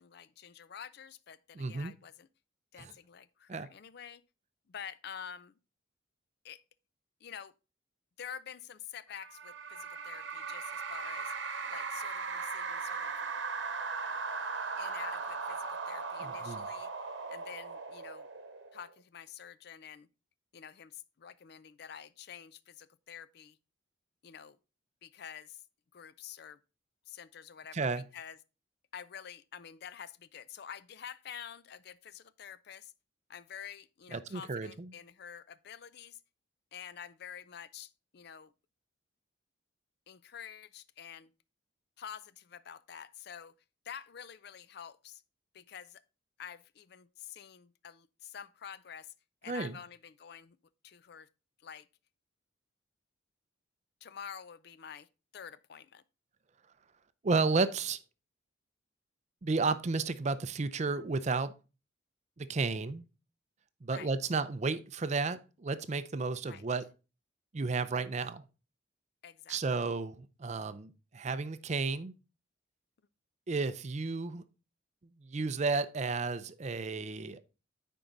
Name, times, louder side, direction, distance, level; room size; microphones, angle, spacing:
voice 1, 0.0-2.3 2.7-4.2 4.7-5.5 6.4-6.6 7.2-7.5 8.2-11.3 11.7-13.1 14.8-16.9 17.3-18.3 18.7-20.1 20.5-23.6 24.2-24.6 25.0-25.6 25.9-26.6 27.1-28.4 28.9-32.9 33.3-36.2 36.7-38.5 40.1-41.3 42.0-43.5 43.8-45.2 45.5-46.0 46.4-49.1 49.4-50.6 50.8-51.3 51.6-51.9 54.0-55.1 55.3-56.0 63.9-64.1 66.5-66.6 69.2-69.6, left 8 dB, 55° left, 0.4 m, -48 dB
voice 2, 1.5-1.9 2.8-2.9 3.5-3.7 16.2-16.6 27.7-28.0 34.1-34.9 49.5-49.8 57.2-58.0 59.4-61.5 62.4-63.0 63.8-66.9 67.5-68.4 69.5-72.1 73.5-74.4 75.2-77.4, right 4 dB, 35° right, 0.5 m, -32 dB
sound 1, 9.2-18.9, right 4 dB, 65° right, 1.0 m, -38 dB
9.2 x 4.6 x 3.8 m
head